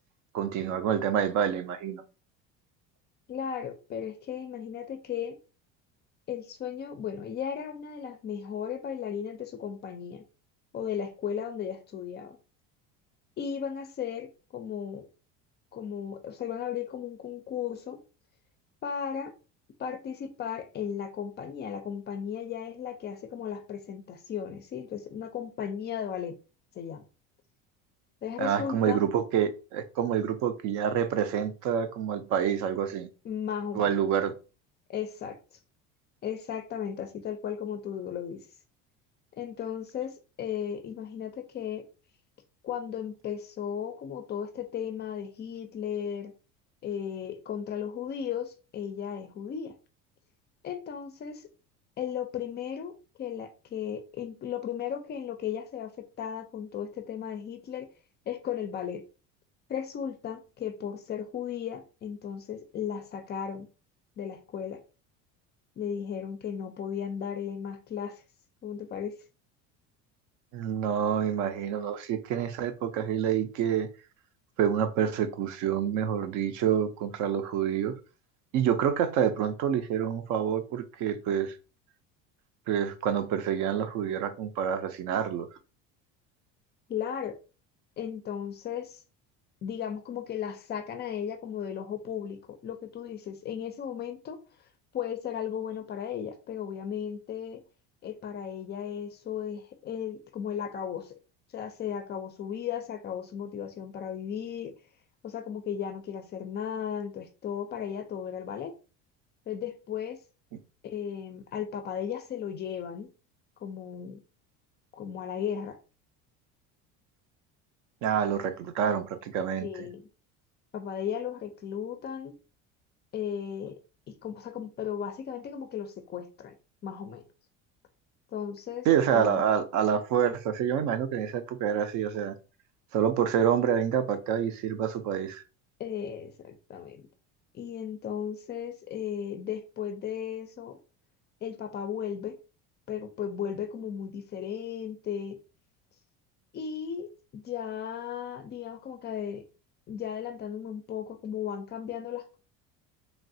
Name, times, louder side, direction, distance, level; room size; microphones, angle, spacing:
voice 1, 0.3-2.0 28.4-33.1 33.7-34.3 70.5-73.9 74.6-77.9 78.5-81.5 82.7-85.5 118.0-119.7 128.9-132.4 132.9-135.4, right 8 dB, 60° right, 0.5 m, -27 dB
voice 2, 3.3-5.4 6.3-10.2 10.7-12.4 13.4-15.1 15.7-18.0 18.8-19.3 19.8-26.4 26.7-27.0 28.2-29.0 33.2-33.9 34.9-35.4 36.2-38.5 39.4-41.9 42.6-46.3 46.8-49.7 50.6-51.5 52.0-52.9 53.2-57.9 58.3-59.0 59.7-63.7 64.2-64.8 65.8-68.2 68.6-69.2 86.9-87.4 88.0-89.0 89.6-94.4 94.9-97.6 98.0-101.2 101.5-104.7 105.2-108.7 109.5-110.2 110.8-113.1 113.6-114.2 114.9-115.8 119.6-120.0 120.7-122.3 123.1-123.8 124.1-126.5 126.8-127.2 128.3-129.4 135.8-137.1 137.5-140.8 141.4-142.4 142.9-145.4 146.5-149.5 149.9-152.4, left 8 dB, 30° left, 0.4 m, -35 dB
3.2 x 2.3 x 2.6 m
cardioid pair, 130°, 33 cm